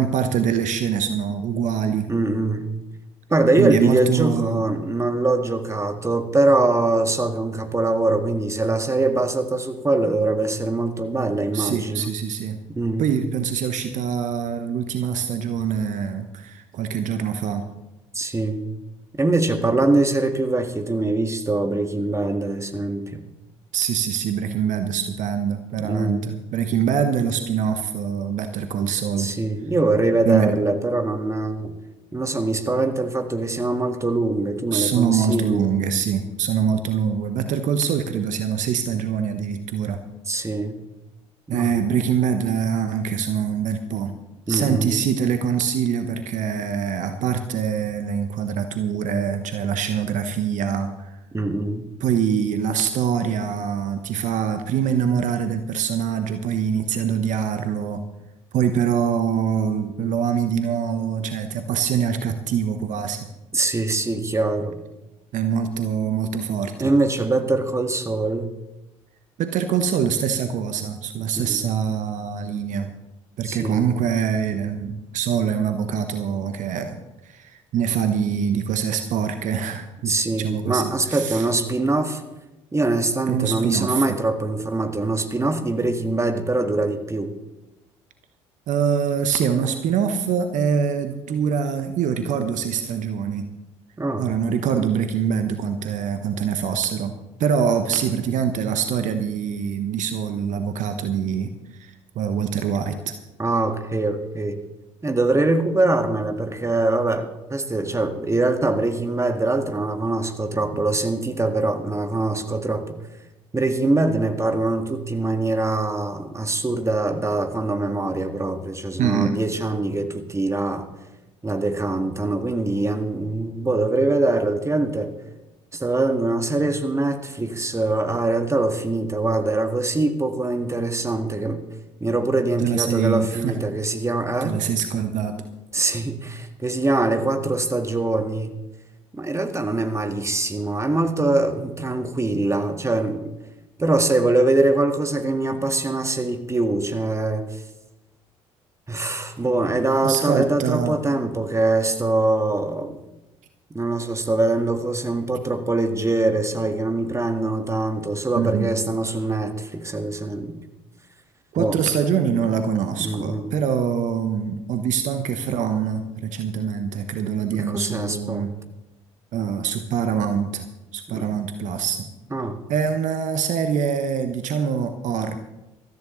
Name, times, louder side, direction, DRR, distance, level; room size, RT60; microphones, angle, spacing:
voice 1, 0.0-2.1 3.6-4.6 11.5-12.6 13.0-17.6 23.7-29.3 30.3-30.6 34.7-40.0 41.5-44.1 44.5-51.2 52.0-58.0 58.5-63.3 65.3-66.9 69.4-72.9 73.4-81.5 83.3-84.0 88.7-93.5 94.2-97.1 97.4-103.2 119.0-119.4 132.6-133.6 134.4-135.4 150.0-151.0 158.4-158.7 161.5-168.5 169.3-170.7 170.9-172.1 172.7-175.4, right 7 dB, 55° right, 9 dB, 1.0 m, -24 dB
voice 2, 2.1-2.7 3.3-12.1 12.7-13.1 18.1-18.7 19.2-23.2 25.8-26.3 29.2-31.7 32.1-35.7 40.3-40.8 41.5-41.7 44.5-45.1 51.3-51.9 63.5-64.8 66.8-68.5 71.4-71.7 73.4-73.8 80.1-82.2 82.7-87.3 94.0-94.3 103.4-104.6 105.0-113.0 113.5-120.9 121.4-125.1 125.7-131.6 132.0-134.6 135.7-138.6 139.1-143.3 143.8-147.6 148.9-153.0 153.7-160.5 161.6-161.8 163.0-163.5 167.6-168.4 171.1-171.2 172.3-172.6, right 2 dB, 20° right, 7 dB, 1.6 m, -23 dB
20.0 x 14.0 x 3.1 m, 0.99 s
figure-of-eight pair, 50°, 16 cm